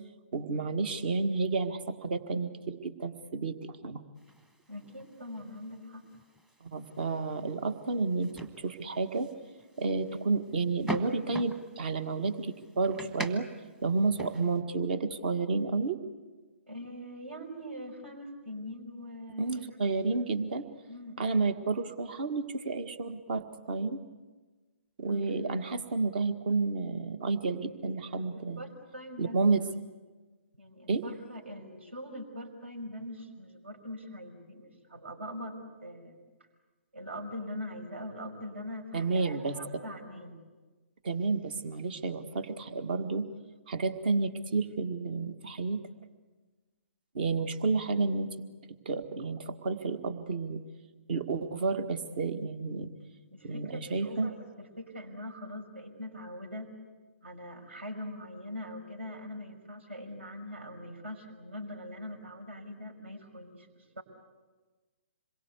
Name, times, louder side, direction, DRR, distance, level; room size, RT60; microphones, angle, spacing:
voice 1, 0.3-4.0 6.6-9.3 9.8-13.5 13.8-16.0 19.4-20.6 21.2-24.0 25.0-28.6 29.2-29.6 30.9-31.0 38.9-39.6 41.0-43.3 43.7-45.8 47.1-48.3 48.8-50.6 51.1-52.9 53.4-54.3, right 4 dB, 45° right, 11 dB, 1.8 m, -31 dB
sound 1, 4.2-14.6, equal, 10° right, 1.3 m, -45 dB
voice 2, 4.7-6.1 16.7-19.9 20.9-21.4 25.0-25.2 28.6-29.4 30.6-35.6 35.8-36.2 36.9-40.4 53.3-56.7 57.2-64.0, left 1 dB, 65° right, 3 dB, 5.7 m, -42 dB
27.0 x 22.5 x 8.3 m, 1.3 s
figure-of-eight pair, 125°, 7 cm